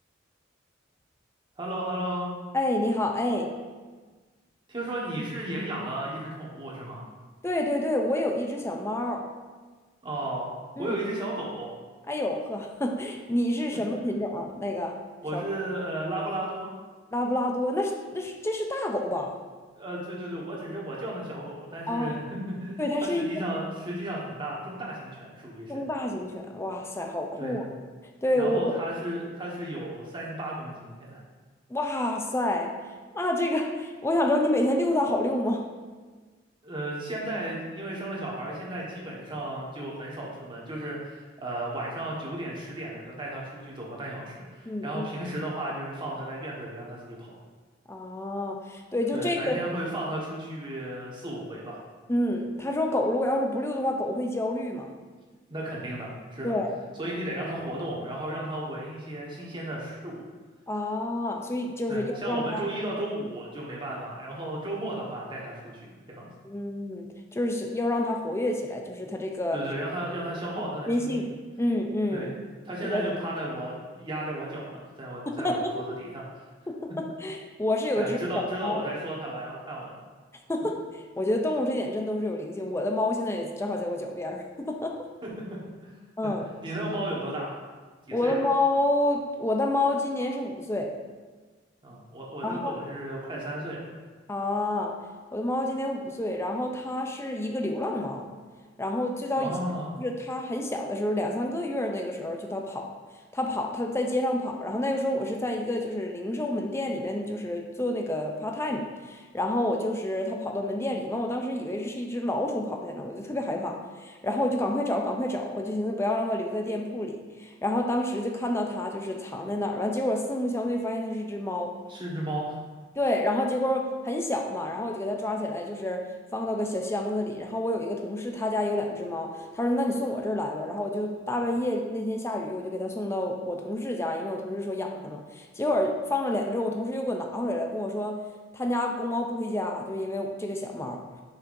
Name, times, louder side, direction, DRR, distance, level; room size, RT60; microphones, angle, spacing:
voice 1, 1.6-2.3 4.7-7.0 10.0-10.5 10.8-11.7 14.0-14.1 15.2-16.7 19.8-22.9 23.2-25.7 27.4-27.6 28.3-31.2 36.6-47.3 49.1-51.8 55.5-56.5 57.0-60.3 61.9-65.8 66.1-66.3 69.5-71.2 72.1-72.3 72.6-76.2 78.0-80.0 85.2-85.3 85.8-86.3 86.6-87.5 88.1-88.4 91.8-93.8 99.4-99.9 121.9-122.6, right 1 dB, 25° right, -4 dB, 1.4 m, -34 dB
voice 2, 2.5-3.5 7.4-9.2 10.8-11.0 12.1-15.0 15.3-15.4 17.1-19.3 21.9-22.1 22.8-23.2 25.7-27.6 28.2-28.8 31.7-32.7 33.1-35.6 44.7-45.1 47.9-49.6 52.1-54.9 56.4-56.7 60.7-62.6 66.4-69.6 70.9-71.3 71.6-72.3 72.8-73.0 75.3-75.7 76.7-78.8 80.5-84.9 86.2-86.5 88.1-90.9 92.4-92.7 94.3-94.9 95.3-98.3 98.8-99.6 100.0-102.9 103.3-121.7 123.0-126.0 126.3-138.2 138.5-141.0, left 1 dB, 15° left, 2 dB, 0.5 m, -28 dB
6.9 x 5.7 x 2.6 m, 1.4 s
head